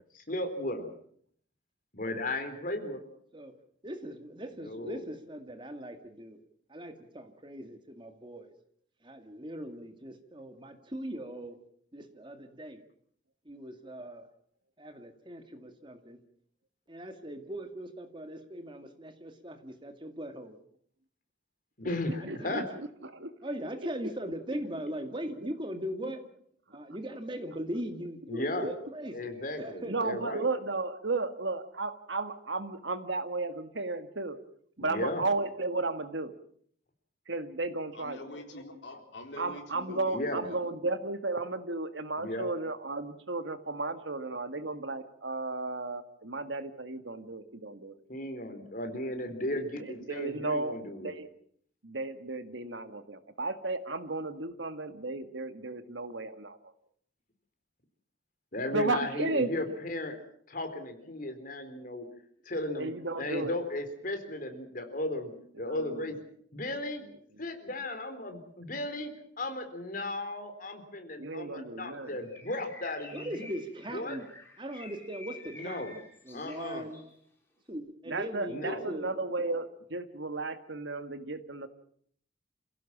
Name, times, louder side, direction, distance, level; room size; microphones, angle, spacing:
voice 1, 0.1-0.9 1.9-3.0 4.6-5.0 21.8-22.6 28.3-28.7 29.1-30.4 34.8-35.2 40.1-40.4 42.2-42.5 48.1-51.1 58.5-60.2 60.5-62.1 62.4-62.9 63.2-65.3 65.6-66.2 66.5-67.0 67.4-69.1 69.4-73.4 73.9-74.2 75.5-75.9 76.3-76.8 78.5-78.8, left 1 dB, 45° left, 3.8 m, -35 dB
voice 2, 3.8-6.4 6.7-8.5 9.0-11.6 11.9-12.8 13.5-14.3 14.8-16.2 16.9-20.6 22.2-22.6 23.4-26.2 26.7-29.3 29.6-30.0 73.1-74.3 74.6-77.1 77.7-79.1, right 1 dB, 25° right, 2.1 m, -40 dB
voice 3, 22.1-23.3 26.0-26.1 26.7-26.8 29.9-34.4 34.8-36.3 37.3-38.2 39.4-48.0 49.8-50.8 51.0-51.3 51.8-56.6 58.7-59.6 62.8-63.6 65.6-66.2 67.0-67.1 71.2-72.3 78.1-81.7, right 3 dB, 75° right, 1.9 m, -34 dB
voice 4, 37.9-40.6, left 1 dB, 70° left, 4.2 m, -45 dB
Bird, 72.2-77.1, left 2 dB, 15° left, 4.7 m, -50 dB
28.0 x 16.5 x 7.3 m
head